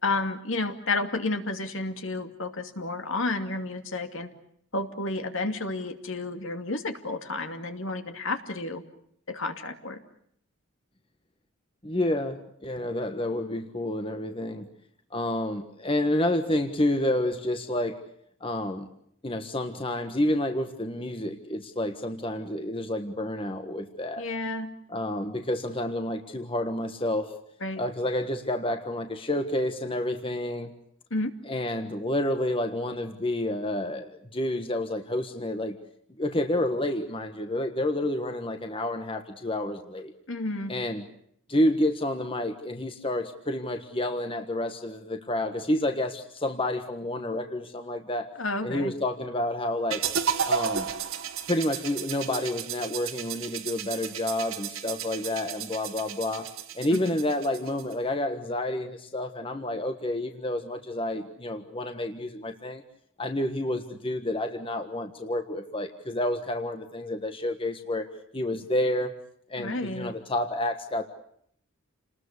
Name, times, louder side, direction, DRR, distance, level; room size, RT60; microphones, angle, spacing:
voice 1, 0.0-4.3 4.7-8.8 9.3-10.0 24.2-24.7 27.6-27.8 31.1-31.3 40.3-40.7 48.4-48.9 56.9-57.1 69.6-70.1, left 2 dB, 60° left, 6 dB, 2.6 m, -31 dB
voice 2, 11.8-14.7 15.1-18.0 18.4-18.9 19.2-24.3 24.9-27.3 27.8-30.7 31.4-35.8 36.2-40.1 40.7-41.0 41.5-48.3 48.6-50.0 50.4-50.9 51.5-56.5 56.7-62.8 63.2-68.1 68.3-69.1 69.5-71.1, left 1 dB, 25° left, 6 dB, 1.5 m, -29 dB
sound 1, 49.9-57.9, right 7 dB, 65° right, 2.2 m, -33 dB
30.0 x 20.0 x 8.3 m, 0.69 s
head